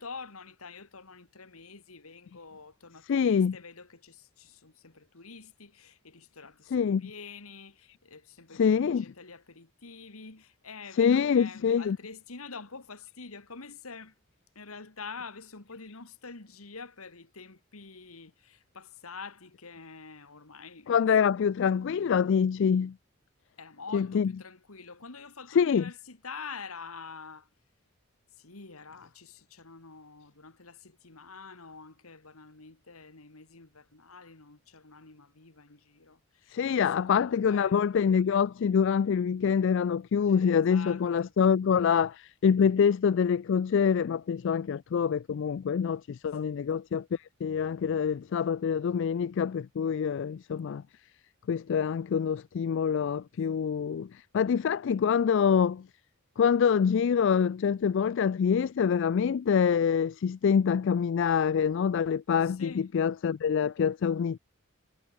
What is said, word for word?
torno ogni tanto, io torno ogni tre mesi, vengo, torno a Sì, Trieste, vedo che ci, ci sono sempre turisti, i ristoranti sono sì, pieni, eh, c'è sempre pieno di sì, gente agli aperitivi, e vedo che sì, al sì. triestino dà un po' fastidio, è come se in realtà avesse un po' di nostalgia per i tempi passati che ormai Quando era più tranquillo, dici? era Ti- molto più ti- tranquillo. Quando io ho fatto Sì, l'università era, sì, era, ci si- c'erano durante la settimana o anche banalmente nei mesi invernali non c'era un'anima viva in giro. sì, a Adesso parte che una comunque, volta i negozi durante il weekend erano chiusi, eh, adesso con la esatto, sto- con la- il pretesto delle crociere, ma penso anche altrove comunque, no? Ci sono i negozi aperti anche la- il sabato e la domenica, per cui eh, insomma questo è anche uno stimolo più... Ma difatti quando, quando giro certe volte a Trieste veramente si stenta a camminare, no? Dalle parti di sì. Piazza della Piazza Unita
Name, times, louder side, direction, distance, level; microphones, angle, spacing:
voice 1, 0.0-14.2 14.6-20.9 23.6-27.5 28.4-37.8 40.3-41.3 46.4-46.6 53.5-53.7 62.4-62.9, left 4 dB, 80° left, 2.3 m, -46 dB
voice 2, 3.1-3.6 6.7-7.1 8.5-9.1 11.0-12.0 20.9-23.0 23.9-24.3 25.5-25.9 36.5-50.8 51.5-55.9 56.4-64.4, left 7 dB, 55° left, 0.3 m, -25 dB
head